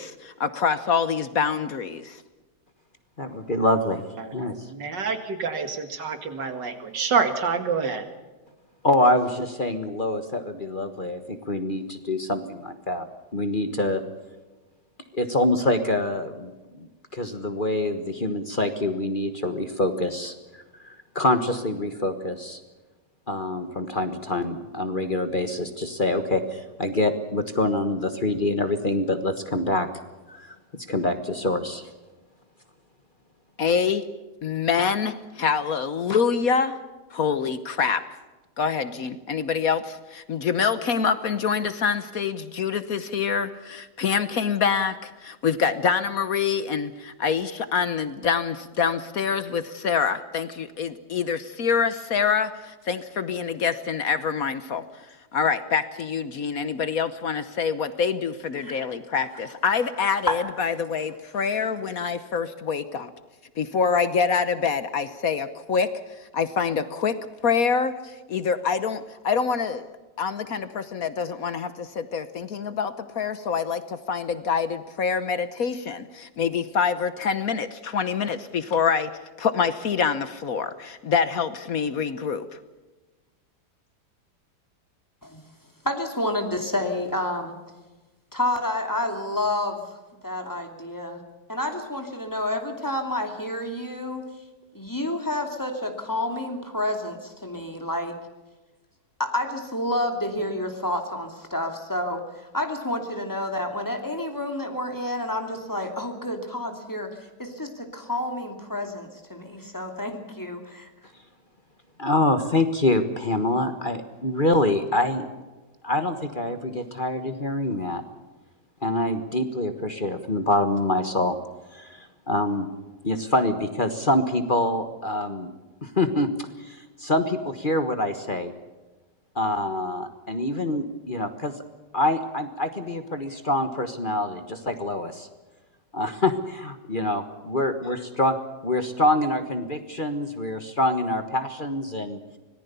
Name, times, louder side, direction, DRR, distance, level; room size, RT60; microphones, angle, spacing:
voice 1, 0.0-2.2 33.6-34.0 34.4-36.7 37.1-38.0 38.6-54.8 55.3-63.1 63.6-65.9 66.3-67.1 67.4-69.9 70.2-79.1 79.4-82.4, left 6 dB, 60° left, 12 dB, 1.3 m, -25 dB
voice 2, 3.2-4.0 4.3-4.7 8.8-13.1 13.3-14.0 15.1-16.9 17.1-22.6 23.3-29.9 30.3-30.5 30.9-31.9 112.0-115.3 115.8-118.0 118.8-121.4 121.7-122.7 123.0-125.5 125.8-128.5 129.3-131.5 131.9-135.3 135.9-138.4 138.6-142.2, left 1 dB, 30° left, 8 dB, 1.4 m, -25 dB
voice 3, 4.2-8.0, right 5 dB, 90° right, 7 dB, 2.7 m, -27 dB
voice 4, 85.8-87.5 88.3-89.9 90.2-91.2 91.5-94.2 94.7-98.1 99.2-107.1 107.4-110.9, left 1 dB, 10° left, 4 dB, 2.7 m, -29 dB
25.5 x 18.5 x 6.9 m, 1.2 s
omnidirectional pair, 1.8 m